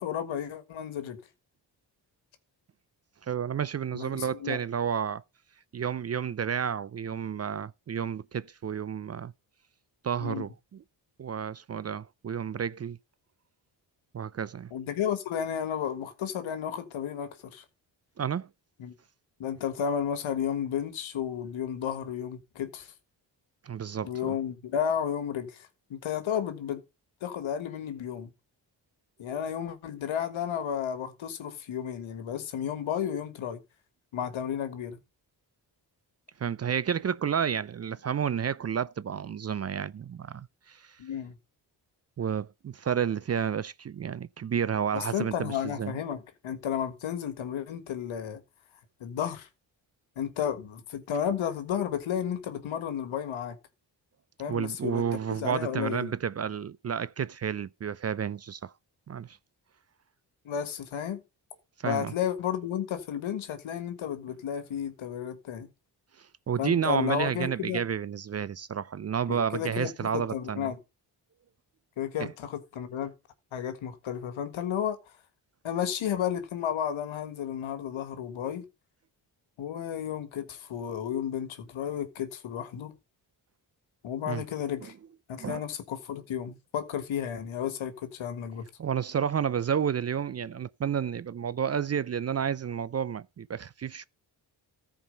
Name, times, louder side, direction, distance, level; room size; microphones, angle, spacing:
voice 1, 0.0-1.2 3.9-4.6 10.2-10.5 14.7-17.6 18.8-18.9 19.4-22.9 24.0-26.8 27.2-28.3 29.2-33.6 34.1-35.0 41.0-41.4 44.9-48.4 49.0-49.5 50.1-53.6 54.4-55.0 55.3-56.1 60.4-61.2 61.8-65.7 66.6-67.8 69.3-70.8 72.0-73.1 73.5-75.0 75.6-78.6 79.6-82.9 84.0-84.9 85.3-88.6, left 9 dB, 80° left, 1.6 m, -32 dB
voice 2, 3.2-5.2 5.7-9.3 10.0-10.8 11.2-13.0 14.1-14.7 18.2-18.5 23.6-24.4 36.4-41.0 42.2-45.9 54.5-58.7 59.1-59.4 61.8-62.1 66.2-70.7 72.2-72.3 84.3-84.4 85.4-85.6 88.8-94.1, right 8 dB, 35° right, 0.5 m, -31 dB
14.0 x 4.8 x 5.3 m
supercardioid pair, 50°, 47 cm